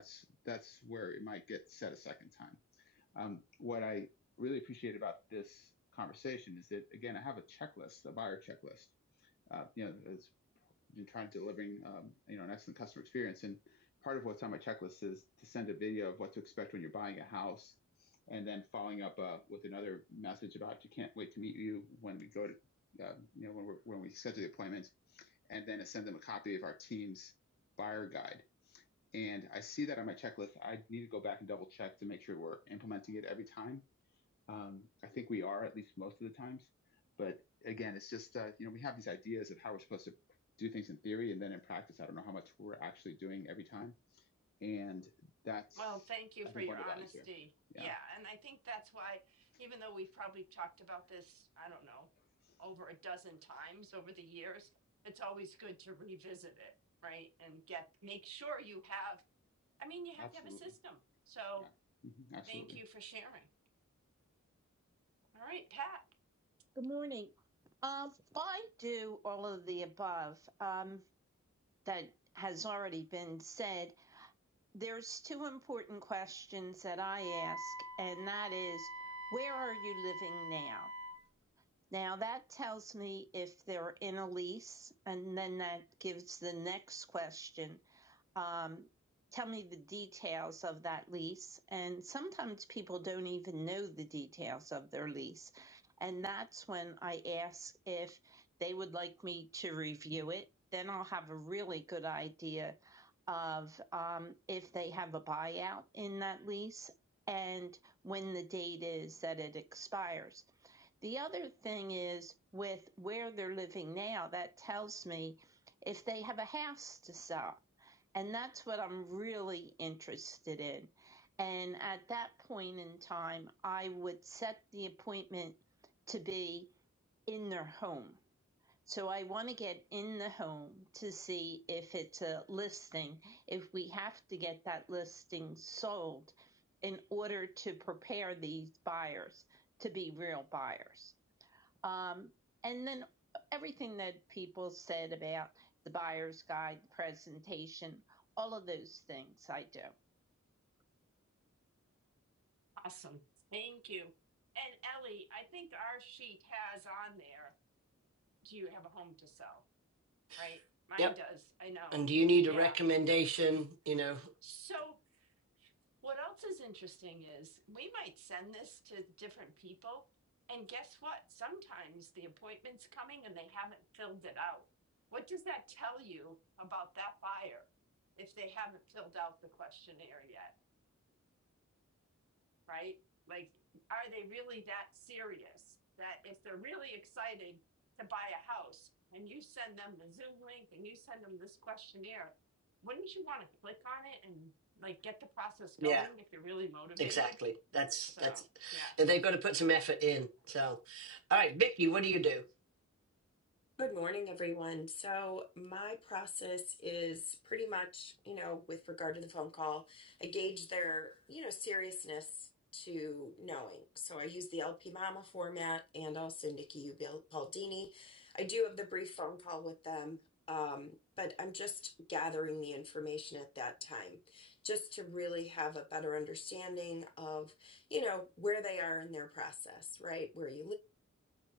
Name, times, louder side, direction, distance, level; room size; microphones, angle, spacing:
voice 1, 0.0-2.6 3.0-4.1 4.4-8.9 9.5-10.3 10.9-17.7 18.0-22.6 23.0-27.3 27.8-28.8 29.1-33.8 34.5-36.7 37.2-40.1 40.6-44.2 44.6-45.1 45.4-45.9 46.5-47.2 47.7-47.9 60.2-60.7 62.0-62.8, left 4 dB, 45° left, 0.6 m, -44 dB
voice 2, 45.8-47.5 47.8-52.1 52.6-54.7 55.0-56.7 57.0-59.2 59.8-61.0 61.3-61.6 62.5-63.5 65.3-66.0 152.8-153.2 153.5-154.1 154.5-157.5 158.4-159.6 160.4-160.6 160.9-162.0 162.5-162.7 164.4-165.0 165.6-165.7 166.0-170.0 170.5-174.6 175.1-177.6 178.2-179.3 179.6-180.5 182.7-182.9 183.3-183.4 183.9-185.6 186.0-187.6 188.0-192.3 192.8-197.4 198.2-198.4 198.7-198.9, right 3 dB, 90° right, 1.6 m, -47 dB
voice 3, 66.8-67.3 67.8-71.0 71.9-74.3 74.7-80.9 81.9-88.9 89.3-100.5 100.7-106.9 107.3-125.5 126.1-126.7 127.3-128.2 128.9-136.5 136.8-141.1 141.4-142.3 142.6-143.1 143.3-149.9, right 2 dB, 15° right, 0.5 m, -43 dB
Wind instrument woodwind instrument, 77.2-81.2, right 1 dB, 60° right, 1.5 m, -45 dB
voice 4, 161.9-164.3 195.8-196.1 197.0-198.3 198.6-202.4, right 3 dB, 75° right, 1.2 m, -32 dB
voice 5, 203.8-220.2 220.5-230.7, left 3 dB, 25° left, 1.1 m, -41 dB
7.8 x 4.5 x 3.1 m
head